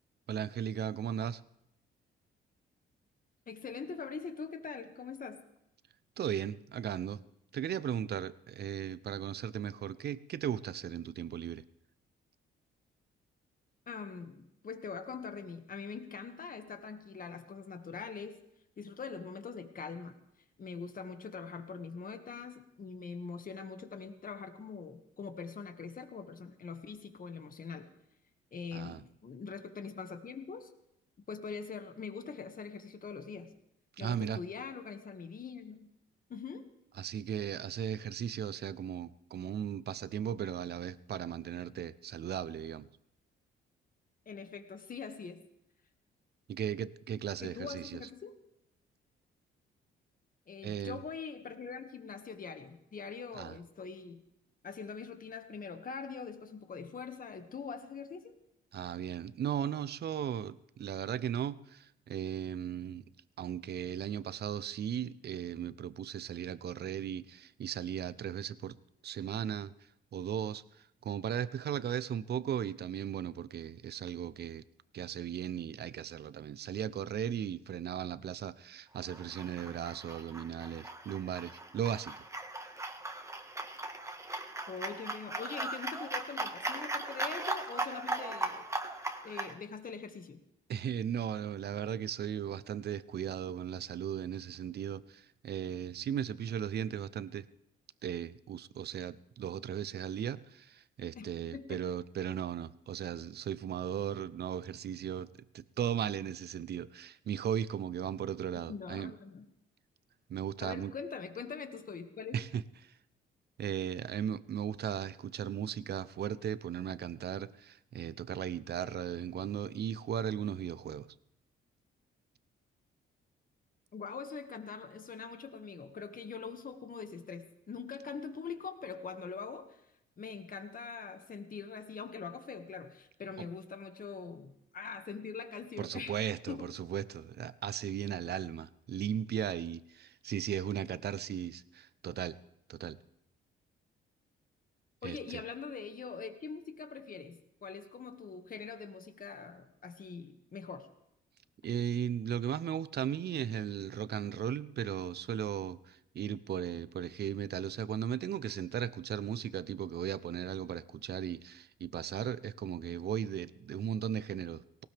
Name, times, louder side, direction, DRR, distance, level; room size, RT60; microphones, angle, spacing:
voice 1, 0.3-1.4 6.2-7.2 7.5-11.6 28.7-29.0 34.0-34.4 37.0-42.9 46.5-48.0 50.6-51.0 53.3-53.5 58.7-63.0 63.4-68.8 69.0-69.7 70.1-70.6 71.0-74.6 74.9-82.2 90.7-97.5 98.0-105.3 105.5-109.1 110.3-110.9 112.3-112.9 113.6-121.1 133.4-133.5 135.8-142.4 142.7-143.0 145.0-145.4 151.6-164.8, right 9 dB, 55° right, 16 dB, 0.7 m, -37 dB
voice 2, 3.5-5.4 13.9-18.4 18.8-20.2 20.6-27.9 28.5-30.7 31.3-33.5 34.0-35.9 36.3-36.7 44.3-45.4 47.4-48.4 50.5-54.2 54.6-58.4 84.7-88.7 89.2-90.4 101.2-101.8 108.7-109.5 110.6-112.4 123.9-129.8 130.2-136.2 136.5-136.7 145.0-150.9, left 5 dB, 45° left, 7 dB, 1.9 m, -43 dB
sound 1, 79.0-89.5, right 2 dB, 15° right, 1.6 m, -38 dB
18.5 x 18.5 x 3.5 m, 0.81 s
cardioid pair, 90°, 20 cm